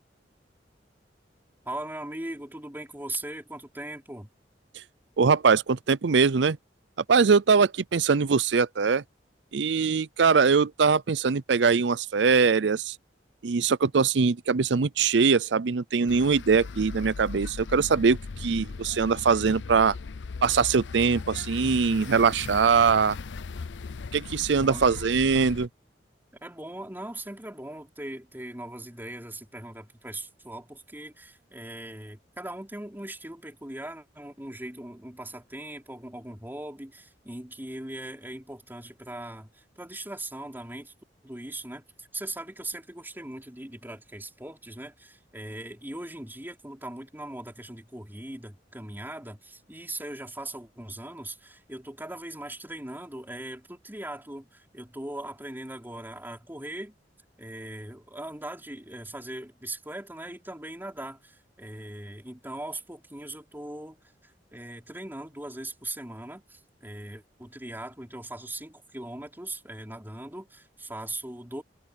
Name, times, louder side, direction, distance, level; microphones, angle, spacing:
voice 1, 1.6-4.3 18.4-18.5 24.6-25.3 26.4-40.9 41.2-56.9 57.4-71.6, right 1 dB, 10° right, 4.7 m, -40 dB
voice 2, 5.2-6.6 7.1-9.0 9.5-12.9 13.4-20.0 20.4-23.2 24.1-25.7, right 5 dB, 80° right, 0.6 m, -22 dB
sound 1, 16.1-25.7, left 4 dB, 85° left, 0.6 m, -38 dB
head